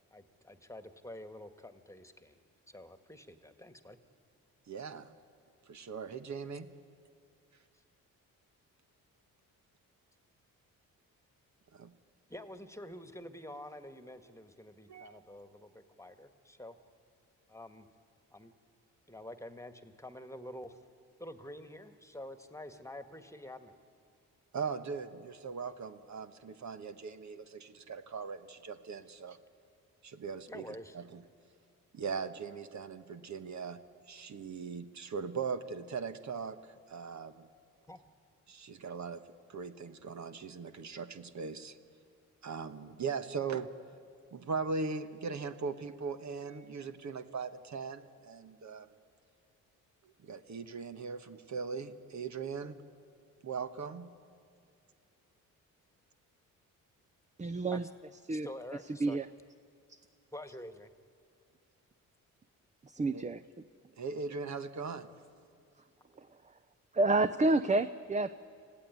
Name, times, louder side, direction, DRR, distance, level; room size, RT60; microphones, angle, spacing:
voice 1, 0.1-2.4 2.7-4.0 12.3-16.8 17.5-17.9 18.3-18.5 19.1-20.8 21.2-23.7 30.5-31.0 37.9-38.0 57.7-57.8 58.3-59.2 60.3-60.9, left 1 dB, 10° left, 9 dB, 1.7 m, -48 dB
voice 2, 4.7-5.1 5.7-6.7 11.7-11.9 14.9-15.2 24.5-29.4 30.0-30.6 30.9-31.2 31.9-33.8 34.1-36.6 36.9-37.5 38.5-39.2 39.5-41.8 42.4-43.7 44.3-48.9 50.2-52.8 53.4-54.1 63.1-63.2 64.0-65.1, right 5 dB, 55° right, 9 dB, 1.4 m, -39 dB
voice 3, 57.4-57.8 58.3-58.5 59.0-59.3 59.9-60.0 62.9-63.4 66.2-66.3 66.9-68.3, right 2 dB, 20° right, 12 dB, 0.6 m, -29 dB
26.0 x 16.0 x 9.7 m, 2.4 s
supercardioid pair, 65°, 35 cm